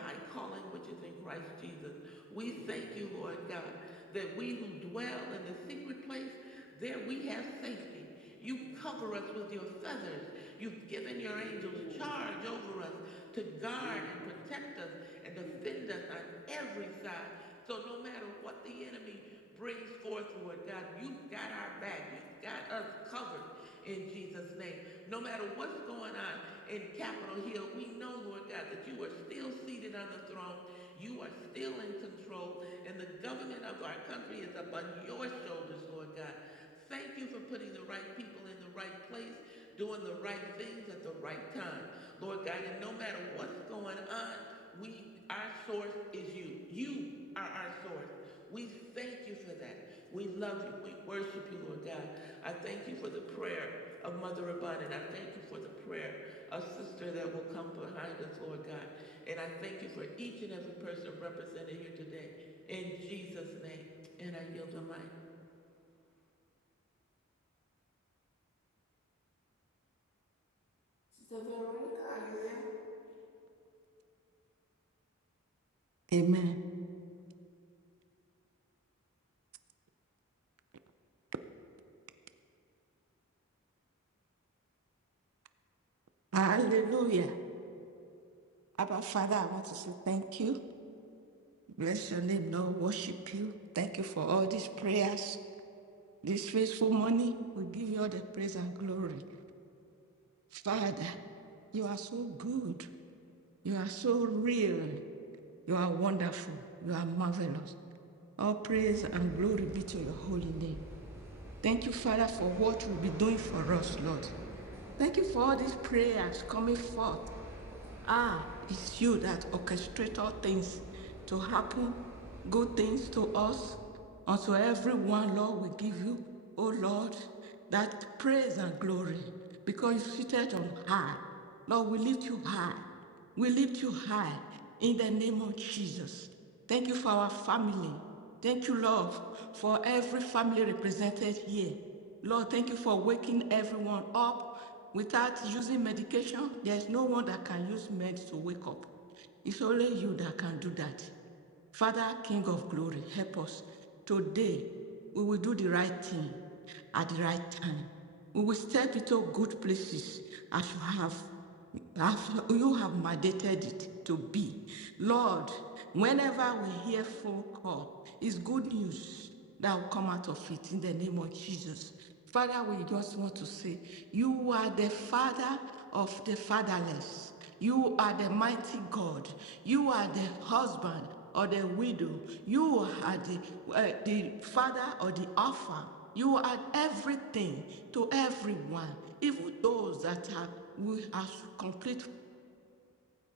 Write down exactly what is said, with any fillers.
I call in which is in Christ Jesus. We thank you, Lord God, that we who dwell in the secret place, there we have safety. You cover us with your feathers. You've given your angels charge over us to guard and protect us and defend us on every side. So no matter what the enemy brings forth, Lord God, you've got our back. You've got us covered in Jesus' name. No matter what's going on in Capitol Hill, we know, Lord God, that you are still seated on the throne. You are still in control, and the government of our country is upon your shoulders, Lord God. Thank you for putting the right people in the right place, doing the right things at the right time, Lord God. And no matter what's going on, we, our source is you. You are our source. We thank you for that. We love you. We worship you, Lord God. I thank you for the prayer of Mother Abundant. I thank you for the prayer of Sister that will come behind us, Lord God. And I thank you for each and every person represented here today. In Jesus' name. And I yield the mic. Sister Veronica, are you there? Amen. Hallelujah. Abba Father, I want to say thank you. Bless your name, Lord. Worship you. Thank you for all these prayers. This faithful morning, we give you all the praise and glory. Father, you are so good. You are so real. You are wonderful. You are marvelous. All praise and glory be to your holy name. Thank you, Father, for what you'll be doing for us, Lord. Thank you for all these prayers coming forth. Ah, it's you that orchestrate all things to happen, good things to us, unto everyone, Lord. We give you, oh Lord, that praise and glory, because you're seated on high. Lord, we lift you high. We lift you high in the name of Jesus. Thank you for our family. Thank you, Lord, for every family represented here. Lord, thank you for waking everyone up without using medication. There's no one that can use meds to wake up. It's only you that can do that. Father, King of glory, help us. Today, we will do the right thing at the right time. We will step into good places as you have, as you have mandated it to be. Lord, whenever we hear phone call, it's good news that will come out of it in the name of Jesus. Father, we just want to say, you are the Father of the fatherless. You are the mighty God. You are the husband or the widow. You are the, uh, the father or the orphan. You are everything to everyone, even those that are, we have complete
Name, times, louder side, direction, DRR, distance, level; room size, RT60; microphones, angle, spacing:
voice 1, 0.0-47.1 47.3-63.8 64.2-65.1, equal, 5° left, -1 dB, 1.4 m, -44 dB
voice 2, 2.4-2.8 8.6-8.8 11.1-12.1 13.8-14.1 15.4-15.6 71.1-72.6, left 1 dB, 30° left, -5 dB, 2.6 m, -44 dB
voice 3, 76.1-76.6 86.3-87.4 88.8-90.6 91.8-95.4 96.2-99.2 100.5-101.2 101.7-102.8 103.6-105.0 105.7-107.7 108.4-110.8 111.6-114.3 115.0-117.2 118.1-122.0 122.4-123.7 124.3-126.2 126.6-127.9 128.2-129.3 129.8-131.2 131.7-132.8 133.4-134.4 134.8-136.3 136.7-138.0 138.4-141.7 142.2-148.8 149.4-151.1 151.7-153.6 154.1-154.6 155.1-156.4 156.7-157.9 158.3-161.2 162.0-163.7 164.1-167.9 168.2-169.3 169.6-175.6 175.9-181.1 181.3-183.4 183.7-185.9 186.1-189.0 189.2-190.5 190.8-192.1, right 5 dB, 85° right, 11 dB, 0.6 m, -32 dB
sound 1, 108.7-123.7, right 1 dB, 15° right, 2.7 m, -47 dB
17.0 x 15.0 x 4.0 m, 2.6 s
head